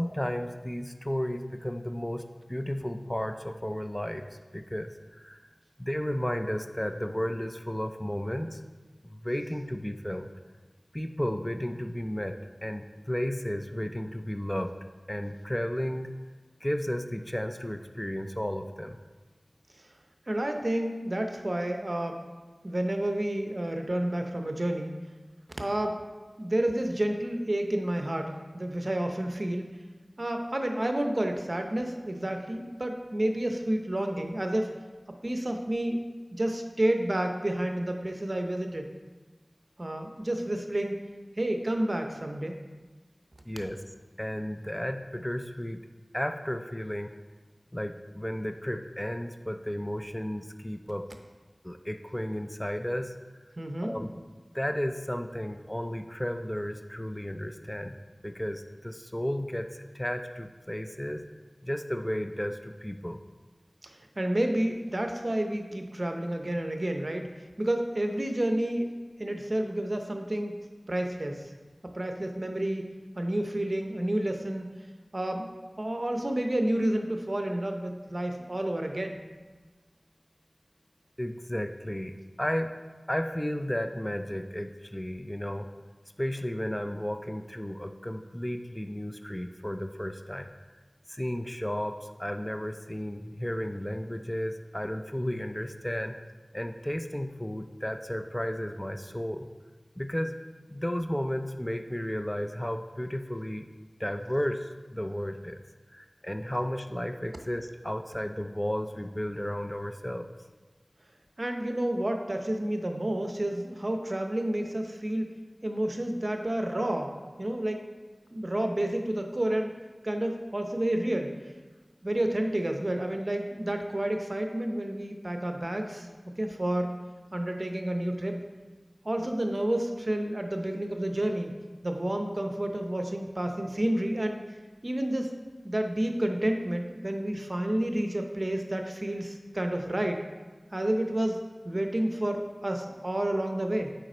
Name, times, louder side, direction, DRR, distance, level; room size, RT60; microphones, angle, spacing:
voice 1, 0.0-2.2 2.5-4.3 4.5-4.9 5.2-5.5 5.8-8.6 9.0-10.3 10.9-14.7 15.1-16.1 16.6-19.0 43.5-45.8 46.1-47.1 47.7-51.0 51.6-53.1 53.8-54.1 54.5-58.0 58.2-61.3 61.6-63.2 81.2-82.8 83.1-85.7 86.2-90.8 91.1-96.2 96.5-99.5 100.0-100.4 100.7-103.7 104.0-105.6 105.9-110.3, equal, 15° left, 7 dB, 0.4 m, -33 dB
voice 2, 20.3-22.2 22.6-24.9 25.6-26.0 26.4-29.7 30.2-34.7 35.1-36.0 36.3-38.9 39.8-41.0 41.4-42.6 53.6-53.9 63.8-70.6 70.9-71.5 71.8-72.9 73.2-74.8 75.1-75.5 75.8-79.2 111.4-115.3 115.6-117.9 118.3-119.7 120.0-121.4 122.0-127.0 127.3-128.5 129.0-131.5 131.8-134.4 134.8-135.3 135.6-140.2 140.7-143.9, right 1 dB, 55° right, 4 dB, 0.8 m, -30 dB
7.8 x 5.0 x 4.3 m, 1.3 s
wide cardioid pair, 50°, 0 cm